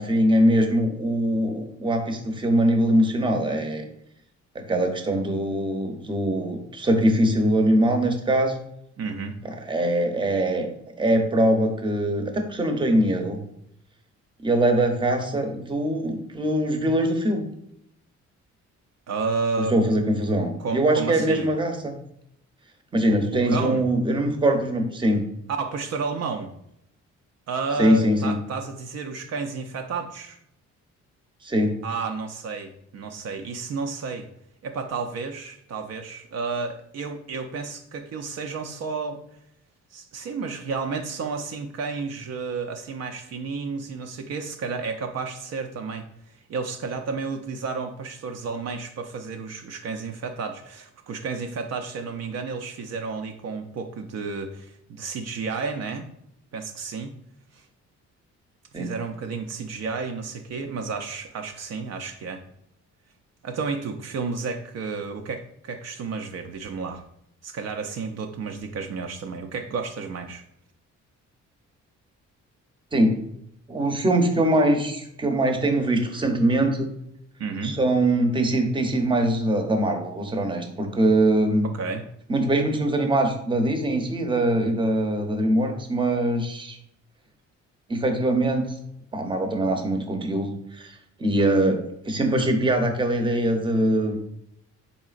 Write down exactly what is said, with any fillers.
fim, é mesmo o, o ápice do filme a nível emocional. É aquela questão do, do, do sacrifício do animal, neste caso. Uhum. Pá, é, é, é a prova que, até porque se eu não estou em erro, ele é da raça do, dos vilões do filme. Ou estou a Ah, fazer confusão? co- Eu acho como que é a mesma assim? raça. Imagina, tu O tens cão? um. Eu não me recordo os nomes. Sim, Ah, o pastor alemão. sim, Ah, sim, tá- sim. estás a dizer os cães infectados? Sim. Ah, não sei, não sei. Isso não sei. Epá, talvez, talvez. Ah, eu, eu penso que aquilo sejam só. Sim, mas realmente são assim cães eh, assim mais fininhos e não sei o quê. Se calhar é capaz de ser também. Eles se calhar também utilizaram pastores alemães para fazer os, os cães infectados. Porque os cães infectados, se eu não me engano, eles fizeram ali com um pouco de, de C G I, né? Penso que sim. Fizeram um Sim. bocadinho de C G I e não sei o quê, mas acho, acho que sim, acho que é. Então e tu, que filmes é que, o que é, que o que é que costumas ver? Diz-me lá. Se calhar assim dou-te umas dicas melhores também. O que é que gostas mais? Sim. Os filmes que eu mais, que eu mais tenho visto recentemente Uhum. são, têm sido, têm sido mais da, da Marvel, vou ser honesto, porque Ok. muito bem, muitos filmes animados da Disney em si e da, e da, da DreamWorks, mas efetivamente pá, a Marvel também lança muito conteúdo e eh, eu sempre achei piada aquela ideia de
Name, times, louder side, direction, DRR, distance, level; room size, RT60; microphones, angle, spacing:
voice 1, 0.0-3.9 4.5-8.5 9.4-10.7 11.0-13.4 14.4-17.5 19.6-22.0 22.9-25.3 27.8-28.4 31.4-31.7 58.7-58.9 72.9-73.2 73.7-76.9 77.6-81.7 82.3-86.8 87.9-88.8 89.1-94.2, right 1 dB, 15° right, 4 dB, 0.7 m, -22 dB
voice 2, 9.0-9.4 19.1-19.7 20.6-21.5 23.1-23.8 25.5-26.5 27.5-30.4 31.8-34.3 34.6-39.2 39.9-56.1 56.5-57.1 57.5-57.7 58.7-62.4 63.4-67.0 67.4-70.4 77.4-77.8 81.7-82.0, right 4 dB, 60° right, 4 dB, 0.5 m, -31 dB
4.0 x 3.7 x 2.4 m, 0.75 s
cardioid pair, 90°, 30 cm